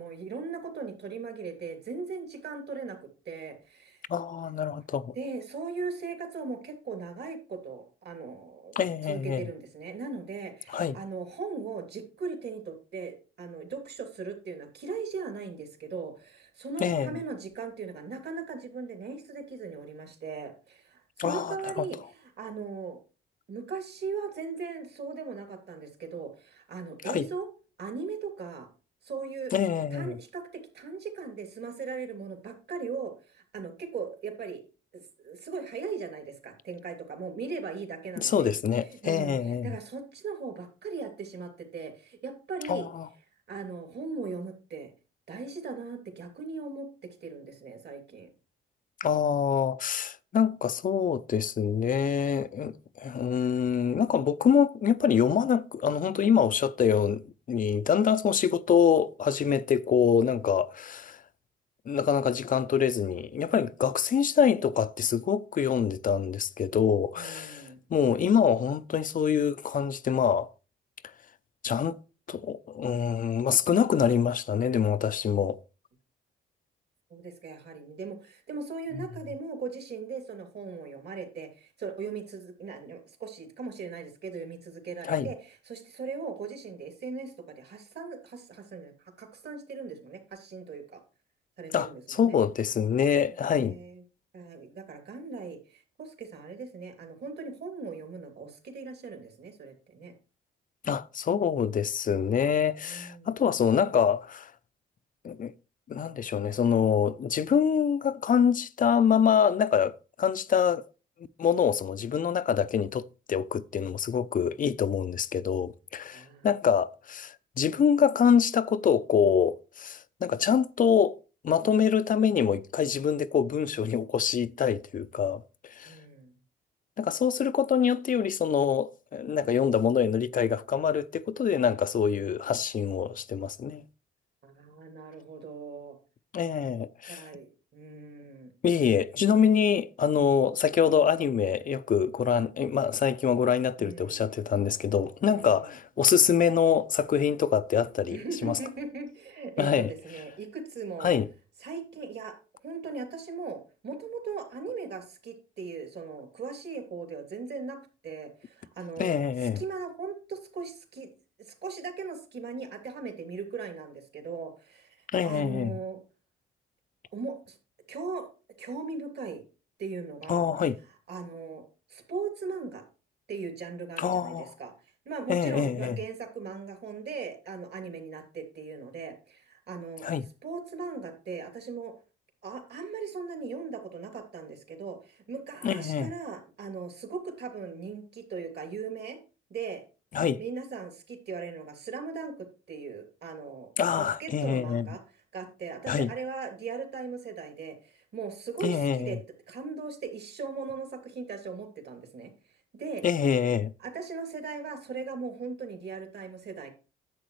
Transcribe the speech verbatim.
もういろんなことに取り紛れて、全然時間取れなくって、ああ、なるほど。で、そういう生活をもう結構長いこと、あの、えええ続けてえええ。るんですね。なので、はい。あの、本をじっくり手に取って、あの、読書するっていうのは嫌いじゃないんですけど、そのためええ。の時間っていうのがなかなか自分で捻出できずにおりまして、そのああ、な代わり、るほど。あの、昔は全然そうでもなかったんですけど、あの、はい。映像、アニメとか、そういうえええ短比えええ。較的短時間で済ませられるものばっかりを、あの、結構やっぱり、すすごい早いじゃないですか、展開とか、もう見ればいいだけなのそうでで。すね。ええええうん、だからええ。そっちの方ばっかりやってしまってて、やっぱあり、あ、あの、本を読むって大事だなって逆に思ってきてるんですね、最近。ああ、なんかそうですね。う、うーん、なんか僕もやっぱり読まなく、あの、本当今おっしゃったように、だんだんその仕事を始めて、こう、なんか、なかなか時間取れずに、やっぱり学生時代とかってすごく読んでたんですけど、うん。もう今は本当にそういう感じで、まあ、ちゃんと、うーん、まあ少なくなりましたね、でも私も。そうですか、やはり。でも、でもそういう中でうん、もご自身でその本を読まれて、それを読み続け、な、少しかもしれないですけど、読み続けられはい。て、そしてそれをご自身で エスエヌエス とかで発散、発、発散じゃない、は拡散してるんですもんね。発信というか、されてるんあ、ですもんね。そうですね。はい。えー、だから元来、コスケさんあれですね、あの、本当に本を読むのがお好きでいらっしゃるんですね、それってね。あ、そうですね。うん。あとはそのなんか、んなんでしょうね。その自分が感じたまま、なんか感じたものをその自分の中だけに取っておくっていうのもすごくいいと思うんですけど、あなんか自分が感じたことをこう、なんかちゃんとまとめるためにも一回自分でこう文章に起こしたいというか、ー、うん。なんかそうすることによってよりその、なんか読んだものへの理解が深まるってことで、なんかそういう発信をしてますね。ああ、なるほど。ええ。はい。うん。いえいえ、ちなみに、あの、先ほどアニメよくご覧、えまあ最近はご覧になってるっておっしゃってたんですけど、なんかええ。おすすめの作品とかってあったりしますか？えっとではい。すね、いくつもはい。最近、いや、本当に私ももともとアニメが好きっていう、その詳しい方では全然なくて、あえの、隙え、間がほんと少し好き、少しだけの隙間に当てはめてみるくらいなんですけど、ええ、えあえ、ええ、の、おも、興、興味深いっていうのああ、が、はい。あの、スポーツ漫画っていうジャンルがあるじゃないですああ、か。まあええ、えもちろん、まあ、え、原作漫画本で、あの、アニメになってっていうので、あの、スええ、はい。ポーツ漫画って私も、あ、あんまりそんなに読んだことなかったんですけど、え昔かえ、ら、あの、すごく多分人気というか有名で、ええ、はい。皆さん好きって言われるのが「スラムダンクっていう、あの、バスああ、えケットの漫え、画があって、私、あはい。れはリアルタイム世代で、もうすごえい好きでえ、感動して一生ものの作品って私思ってたんですね。ええ、で、ええ、私の世代はそれがもう本当にリアルタイム世代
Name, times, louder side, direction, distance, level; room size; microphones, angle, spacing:
voice 1, 0.0-4.0 5.1-8.8 9.1-23.0 23.5-27.5 27.8-28.7 29.0-29.5 29.9-34.6 34.9-38.6 38.9-42.9 43.5-44.9 45.3-46.9 47.2-48.3 67.2-67.8 77.1-85.4 85.7-88.9 89.2-91.0 91.6-92.4 93.5-94.0 94.3-100.1 102.8-103.3 116.1-116.5 125.9-126.3 134.4-135.9 137.0-138.5 143.8-144.3 145.3-145.8 148.1-151.1 151.6-152.3 152.6-157.8 158.0-161.1 161.6-165.0 165.2-166.0 167.1-167.6 167.9-168.3 168.6-169.4 169.8-170.4 171.1-171.6 171.9-172.8 173.3-174.7 175.0-180.1 180.4-181.9 182.4-189.2 189.5-189.8 190.3-195.0 195.3-199.2 199.5-202.3 202.7-203.0 203.8-206.7, right 5 dB, 55° right, 2.9 m, -39 dB
voice 2, 4.1-5.1 8.8-9.4 10.7-11.0 16.8-17.1 21.2-21.8 27.0-27.3 29.5-30.2 38.2-39.8 42.7-43.1 49.0-57.2 57.5-61.2 61.9-70.5 71.6-72.0 72.3-75.6 78.9-79.0 85.0-85.3 91.7-93.8 100.8-104.5 105.2-105.5 105.9-110.8 111.4-121.2 121.4-125.9 127.0-133.8 136.3-137.3 138.6-148.6 149.6-149.9 151.0-151.3 159.0-159.6 165.1-165.8 170.3-170.8 174.0-174.5 175.3-176.0 180.0-180.2 185.6-186.1 190.1-190.4 193.8-194.9 195.9-196.1 198.6-199.1 203.0-203.7, left 7 dB, 45° left, 0.6 m, -25 dB
10.5 x 7.8 x 3.2 m
cardioid pair, 90°, 20 cm